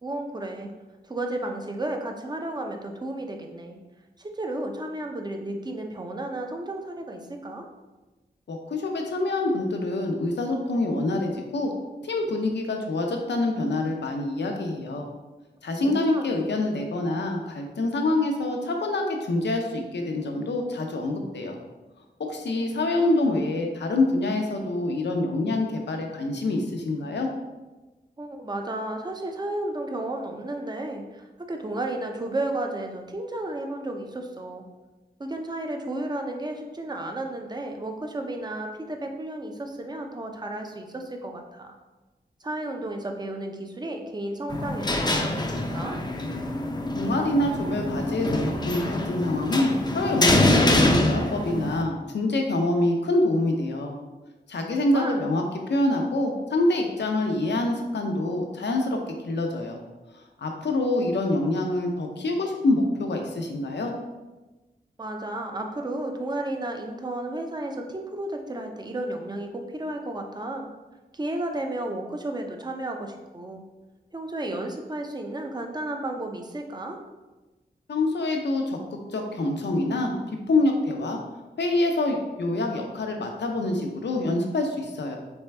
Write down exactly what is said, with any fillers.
오, 그래. 두 가지 방식을 같이 활용하면 더 도움이 되겠네. 실제로 참여한 분들이 느끼는 변화나 성장 사례가 있을까? 워크숍에 참여한 분들은 의사소통이 원활해지고 팀 분위기가 좋아졌다는 변화를 많이 이야기해요. 자신감 있게 진짜? 의견을 내거나 갈등 상황에서 차분하게 중재할 수 있게 된 점도 자주 언급돼요. 혹시 사회운동 외에 다른 분야에서도 이런 역량 개발에 관심이 있으신가요? 어, 맞아. 사실 사회운동 경험은 없는데 학교 동아리나 조별과제에서 팀장을 해본 적이 있었어. 의견 차이를 조율하는 게 쉽지는 않았는데 워크숍이나 피드백 훈련이 있었으면 더 잘할 수 있었을 것 같아. 사회운동에서 배우는 기술이 개인 성장에 도움이 될까? 동아리나 조별 과제에서 겪는 갈등 상황은 사회 운동에서 방법이나 중재 경험이 큰 도움이 돼요. 자기 생각을 정말? 명확히 표현하고 상대 입장을 이해하는 습관도 자연스럽게 길러져요. 앞으로 이런 역량을 더 키우고 싶은 목표가 있으신가요? 맞아. 앞으로 동아리나 인턴 회사에서 팀 프로젝트를 할 때 이런 역량이 꼭 필요할 것 같아. 기회가 되면 워크숍에도 참여하고 싶고. 평소에 연습할 수 있는 간단한 방법이 있을까? 평소에도 적극적 경청이나 비폭력 대화, 회의에서 요약 역할을 맡아보는 식으로 연습할 수 있어요.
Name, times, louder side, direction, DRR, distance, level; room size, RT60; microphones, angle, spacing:
voice 1, 0.0-0.7 1.0-3.8 4.2-7.7 15.8-16.3 28.2-34.6 35.2-41.7 42.4-46.0 54.9-55.2 65.0-70.7 71.1-73.6 74.1-77.0, right 1 dB, 25° right, 3 dB, 0.5 m, -33 dB
voice 2, 8.5-11.7 12.0-15.1 15.6-21.6 22.2-27.3 47.0-54.0 54.5-55.4 55.7-59.0 59.2-59.8 60.4-63.9 77.9-80.1 80.5-81.2 81.6-85.2, left 2 dB, 90° left, 2 dB, 0.7 m, -26 dB
sound 1, 44.5-51.8, left 2 dB, 25° left, 0.5 m, -25 dB
4.4 x 3.3 x 3.3 m, 1.2 s
wide cardioid pair, 90°, 18 cm